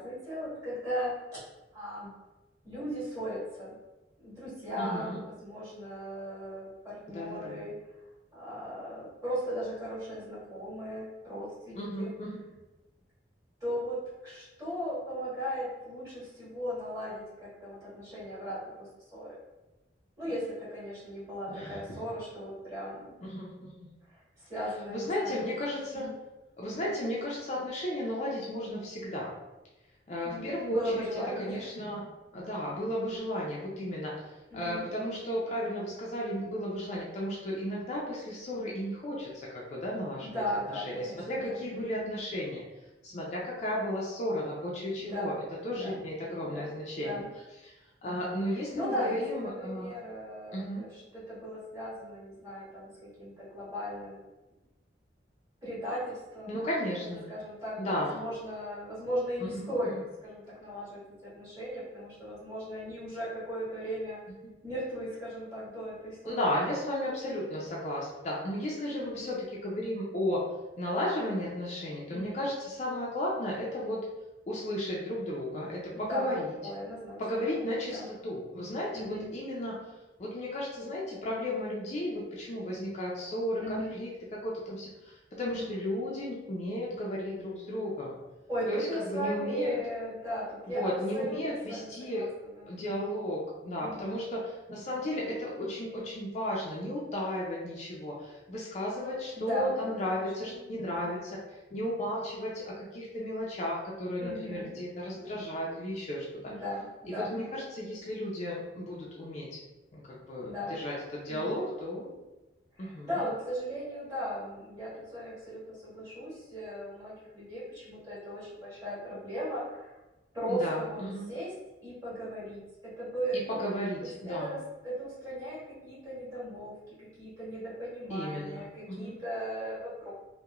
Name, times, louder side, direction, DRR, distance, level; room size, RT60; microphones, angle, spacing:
voice 1, 0.0-1.4 1.7-2.1 2.6-3.7 4.2-7.7 8.3-12.1 13.6-14.0 14.2-19.3 20.2-20.4 20.7-23.1 24.1-25.5 25.9-26.1 26.8-26.9 30.2-31.7 34.5-34.8 40.2-42.1 45.0-45.4 45.7-46.0 46.4-47.3 48.7-52.9 53.2-54.2 55.6-56.6 57.3-64.2 64.6-66.4 69.0-69.3 72.1-72.5 75.9-77.6 77.9-78.1 78.9-79.3 83.6-83.9 85.4-85.7 88.5-92.3 92.8-93.0 93.8-94.2 99.3-101.0 104.2-104.7 106.5-107.3 110.4-110.8 111.3-111.6 112.8-119.9 120.3-121.0 121.3-121.5 121.8-123.6 124.3-124.6 124.8-126.7 127.0-130.1, equal, 20° right, -11 dB, 1.5 m, -37 dB
voice 2, 4.8-5.2 7.1-7.6 11.8-12.4 21.5-21.8 23.2-23.9 24.9-26.1 26.6-29.3 30.1-31.1 31.4-32.1 32.3-40.4 40.7-42.6 43.0-45.4 45.6-47.2 47.6-47.7 48.0-49.9 50.5-50.9 56.5-57.2 57.8-58.2 59.4-60.0 66.3-70.4 70.8-74.0 74.5-76.5 77.3-79.8 80.2-88.2 88.7-89.8 90.7-92.3 92.7-106.5 107.1-109.6 109.9-112.2 112.8-113.1 120.5-121.3 123.3-124.5 128.1-129.2, left 1 dB, 40° left, -4 dB, 0.4 m, -34 dB
2.9 x 2.1 x 2.3 m, 1.1 s
head